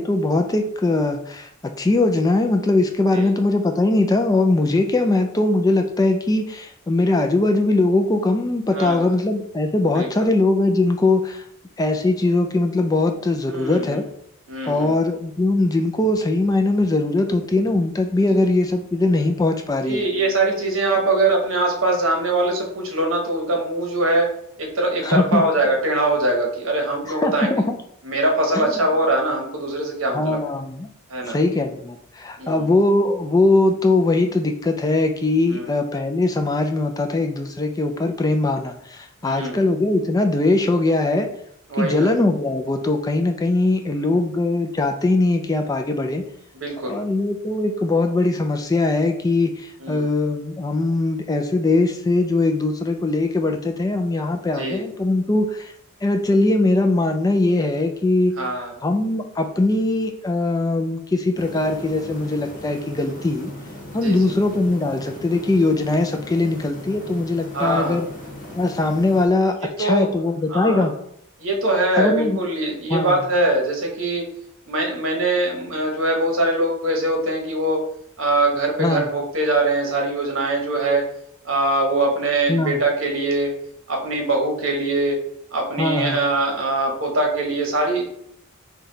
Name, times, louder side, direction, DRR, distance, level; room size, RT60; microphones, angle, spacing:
voice 1, 0.0-1.5 1.8-11.4 11.8-14.0 14.7-20.0 25.0-25.4 27.1-27.8 28.5-28.7 30.1-30.9 31.3-41.3 41.8-46.2 46.8-55.7 56.0-58.4 58.8-63.5 63.9-68.1 68.6-70.9 72.0-72.4 72.9-73.2 78.8-79.1 82.5-82.8 85.8-86.2, left 2 dB, 15° left, 4 dB, 0.3 m, -21 dB
voice 2, 8.7-9.1 9.9-10.3 13.5-14.0 14.5-15.0 19.8-24.3 24.6-27.6 28.0-30.5 31.1-31.4 32.4-32.7 35.5-35.7 39.2-39.6 41.7-42.1 46.5-47.0 49.8-50.1 54.6-54.8 58.4-58.7 64.0-64.3 67.5-68.0 69.8-70.1 70.5-70.9 71.4-74.3 74.7-77.8 78.2-81.1 81.4-83.6 83.9-85.2 85.5-88.0, right 2 dB, 65° right, 1 dB, 1.0 m, -22 dB
sound 1, 61.3-69.3, left 1 dB, 40° left, 1.0 m, -38 dB
4.0 x 2.3 x 3.8 m, 0.72 s
head